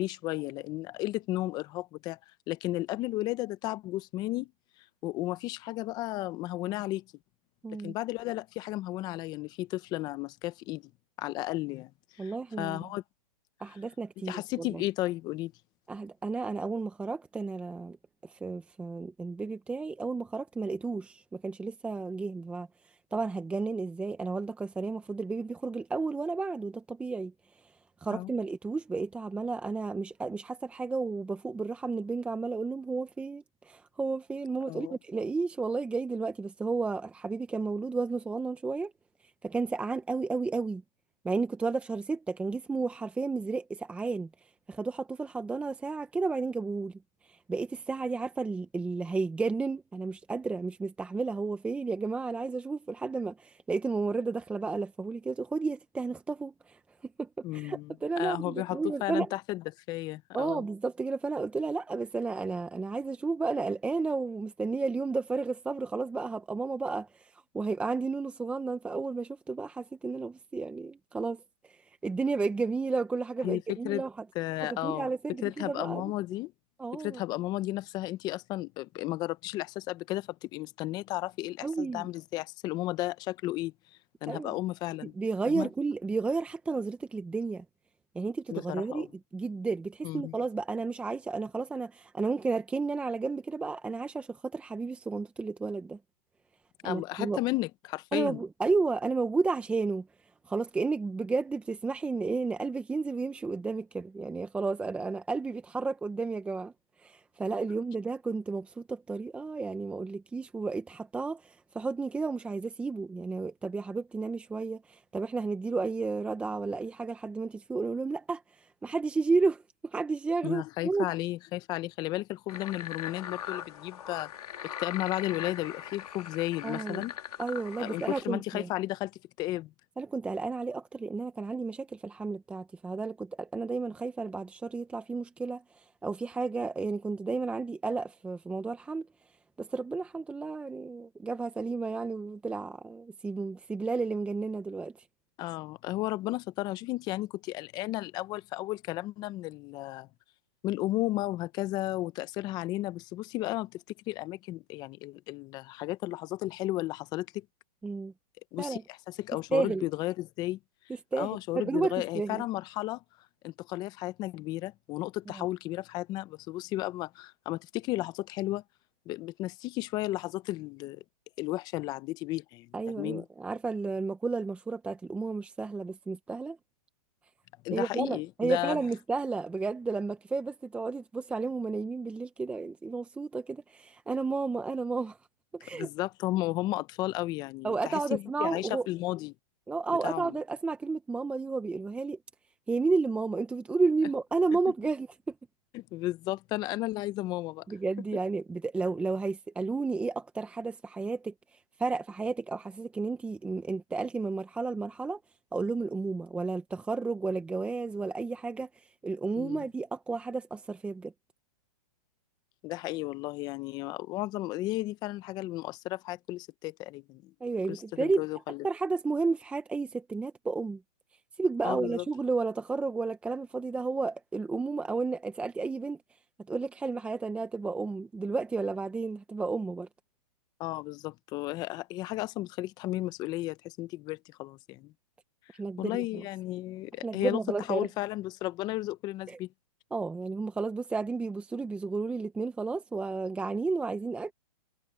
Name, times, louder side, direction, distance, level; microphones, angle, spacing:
voice 1, 0.0-2.2 2.5-4.5 5.0-7.0 7.8-10.8 11.2-11.9 12.2-12.3 12.6-13.0 14.3-15.5 28.1-28.3 34.7-35.0 57.4-60.6 73.4-74.0 74.3-75.1 75.4-76.5 76.9-83.7 84.2-85.1 85.4-85.7 88.5-89.1 90.0-90.3 96.8-98.4 120.4-127.1 127.8-129.7 145.4-150.1 150.6-157.4 158.5-160.6 161.2-163.0 163.4-168.6 169.1-171.0 171.4-173.2 177.6-178.8 185.7-189.3 190.0-190.4 195.7-197.7 209.4-209.7 212.6-217.3 217.7-218.7 221.6-222.0 230.6-234.9 235.8-237.4 237.7-239.5, left 17 dB, 20° left, 0.8 m, -34 dB
voice 2, 7.6-7.9 12.2-12.9 13.6-14.8 15.9-18.0 18.2-22.7 23.1-27.3 28.0-38.9 39.4-40.8 41.2-44.3 44.7-47.0 47.3-56.8 57.2-59.3 60.3-71.4 72.0-74.2 74.6-76.1 76.8-77.2 81.6-82.1 84.3-84.5 85.2-87.6 88.1-89.1 89.3-96.0 96.8-97.4 98.1-100.1 100.5-106.7 107.0-118.4 118.8-121.1 126.6-127.0 127.4-128.7 130.0-139.1 139.6-144.9 157.8-158.1 158.6-158.8 159.5-159.9 161.1-162.4 165.3-165.5 172.7-176.6 177.7-185.2 185.5-185.9 187.6-188.8 189.7-192.2 192.7-195.1 197.7-201.3 201.8-205.2 205.5-208.7 209.0-211.1 217.4-218.2 218.6-220.8 221.4-226.0 226.5-229.9 235.6-236.2 237.0-237.9 239.3-239.4 239.9-244.3, right 4 dB, 5° right, 1.0 m, -32 dB
sound 1, 122.5-128.2, left 10 dB, 65° left, 3.6 m, -40 dB
hypercardioid pair, 155°, 21 cm